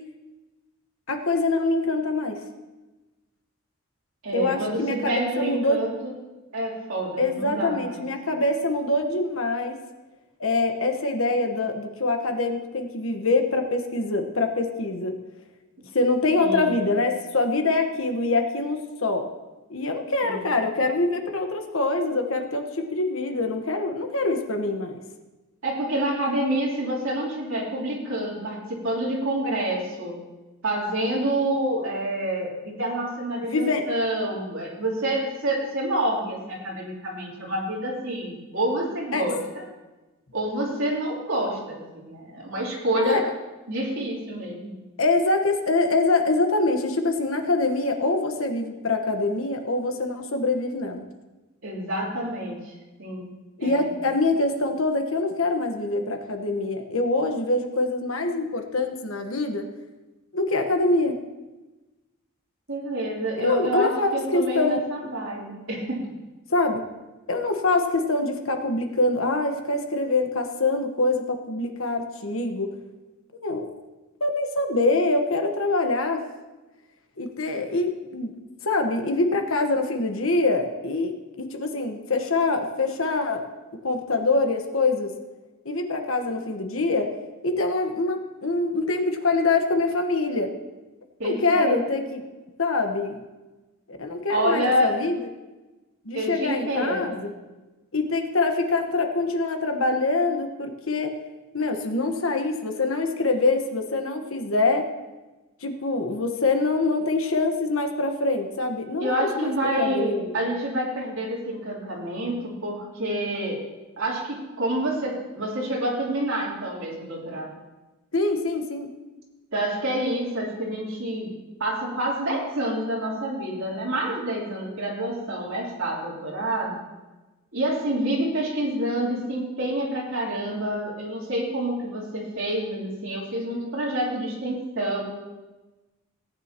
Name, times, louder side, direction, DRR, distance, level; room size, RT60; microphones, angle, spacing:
voice 1, 1.1-2.4 4.3-5.9 7.2-9.8 10.4-15.2 15.9-19.3 19.7-25.0 33.4-33.9 39.1-39.2 43.0-43.2 45.0-51.0 53.6-59.7 60.3-61.2 63.4-64.8 66.5-66.8 67.3-72.7 73.4-73.7 74.2-76.2 77.2-78.3 78.6-83.4 83.8-85.1 85.6-87.1 87.4-90.5 91.2-92.2 92.6-93.2 93.9-95.2 96.0-97.3 97.9-101.2 101.5-104.9 105.6-109.5 109.8-110.2 118.1-118.9, left 2 dB, 75° left, 5 dB, 1.3 m, -24 dB
voice 2, 4.2-6.1 6.5-8.0 16.4-16.9 20.2-20.5 25.6-30.2 30.6-39.6 40.3-43.2 43.7-44.7 51.6-52.7 53.0-53.3 53.6-53.9 62.7-66.0 91.2-91.8 94.3-95.0 96.1-97.2 109.0-113.6 114.0-117.5 119.5-121.3 121.6-126.8 127.5-135.0, right 1 dB, 70° right, -4 dB, 3.5 m, -28 dB
18.0 x 9.4 x 3.0 m, 1.1 s
head